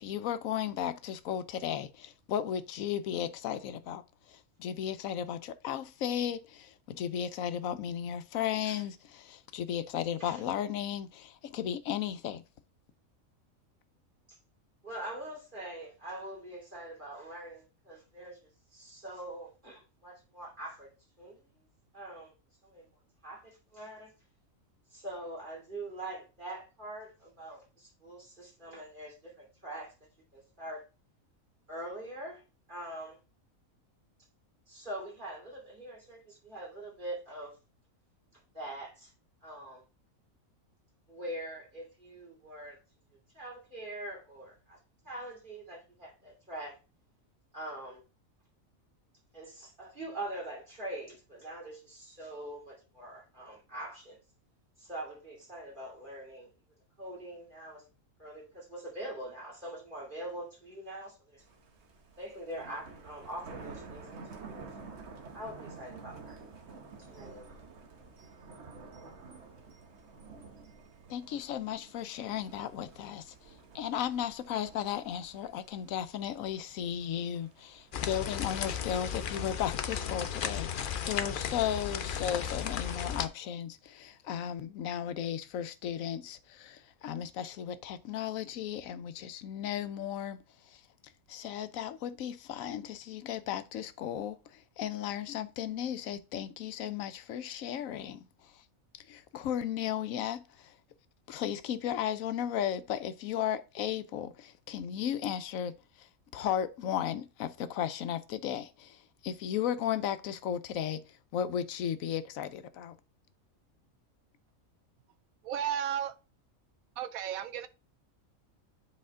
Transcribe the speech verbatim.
If you were going back to school today, what would you be excited about? Would you be excited about your outfit? Would you be excited about meeting your friends? Would you be excited about learning? It could be anything. Well, I will say I will be excited about learning because there's just so much more opportunities, um, so many more topics to learn. So I do like that part about the school system, and there's different tracks that you can start earlier. Um, so we had a little bit here in Syracuse. We had a little bit of that, um, where if you were to do childcare or hospitality, like you had that track, um, and a few other like trades. But now there's just so much more um, options. So I would be excited about learning even the coding now is early because what's available now, so much more available to you now. So there's thankfully they're um, offering those things to you. So I would be excited about learning. Thank you so much for sharing that with us. And I'm not surprised by that answer. I can definitely see you building on your skills if you were back to school today. There are so, so, so many more options um, nowadays for students, um, especially with technology, and we just know more. So that would be fun to see you go back to school and learn something new. So thank you so much for sharing. Cornelia, please keep your eyes on the road, but if you are able, can you answer part one of the question of the day? If you were going back to school today, what would you be excited about? Well, okay, I'm going to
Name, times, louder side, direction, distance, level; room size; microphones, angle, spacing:
voice 1, 0.0-4.0 4.3-12.4 71.1-73.3 73.7-90.8 91.3-98.6 98.9-100.8 101.3-113.0, left 9 dB, 75° left, 1.0 m, -35 dB
voice 2, 14.8-20.9 21.2-21.4 21.9-22.3 22.6-22.9 23.2-24.1 24.9-29.9 30.3-30.8 31.7-32.4 32.7-33.2 34.7-37.6 38.5-39.1 39.4-39.8 41.1-42.8 43.3-44.8 45.0-46.8 47.5-48.0 49.3-54.2 54.8-56.5 57.0-57.9 58.2-61.4 62.2-64.9 65.3-66.4 67.1-67.5, right 1 dB, 35° right, 2.8 m, -43 dB
Thunder, 61.4-79.2, right 4 dB, 55° right, 1.2 m, -51 dB
sound 1, 77.9-83.3, left 8 dB, 55° left, 0.6 m, -35 dB
voice 3, 115.4-116.1 117.0-117.7, right 9 dB, 85° right, 1.1 m, -33 dB
7.7 x 4.2 x 3.6 m
omnidirectional pair, 1.4 m